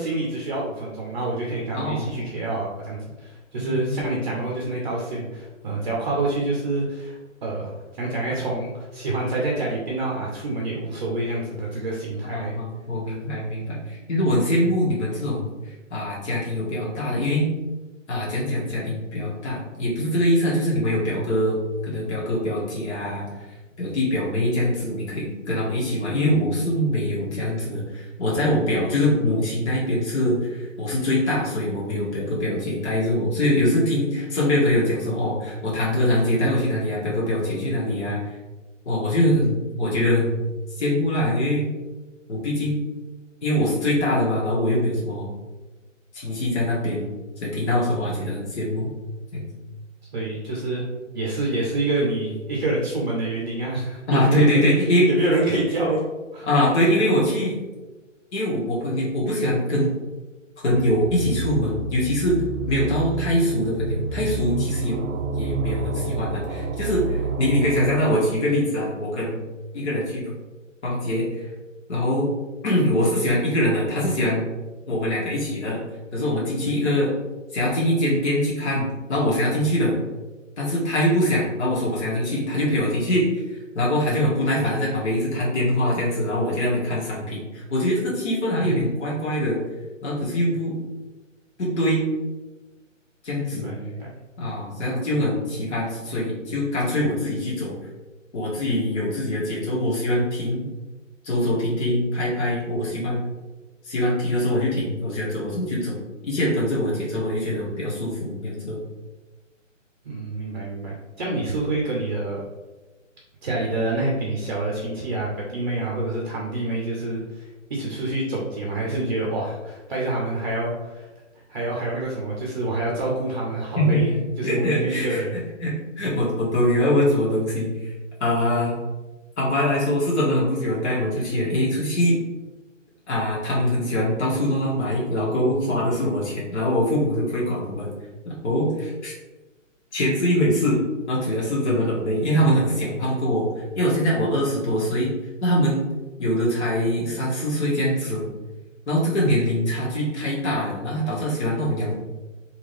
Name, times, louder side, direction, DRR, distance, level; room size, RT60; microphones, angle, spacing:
voice 1, 0.0-7.7 8.0-12.6 13.1-13.2 48.1-48.3 50.1-50.8 51.1-54.7 55.1-56.0 56.3-56.5 88.6-88.9 93.5-94.1 110.0-112.4 113.4-121.1 121.5-125.4, right 2 dB, 40° right, -2 dB, 0.6 m, -27 dB
voice 2, 1.7-2.3 3.6-4.1 12.2-17.5 18.1-21.6 21.8-23.3 23.8-38.4 38.8-40.4 40.8-41.7 42.3-42.8 43.4-45.3 46.1-47.1 47.4-48.9 49.3-49.5 54.1-55.1 56.5-57.5 58.3-59.9 60.6-65.0 65.3-69.4 69.7-70.3 70.8-71.5 71.9-72.3 72.6-74.5 74.9-75.8 76.1-77.1 77.5-80.0 80.6-89.6 90.0-90.8 91.6-92.1 93.2-93.7 94.4-97.7 98.3-100.6 101.2-103.3 103.8-108.8 123.8-124.0 124.4-125.2 125.6-127.9 128.2-128.8 129.4-132.1 133.1-137.9 138.2-139.2 139.9-140.8 141.1-145.1 145.4-145.9 146.2-148.2 148.9-151.9, left 1 dB, 60° left, -6 dB, 1.4 m, -23 dB
sound 1, 60.7-68.0, right 3 dB, 80° right, 0.5 m, -29 dB
3.5 x 2.9 x 3.2 m, 1.2 s
hypercardioid pair, 160°, 39 cm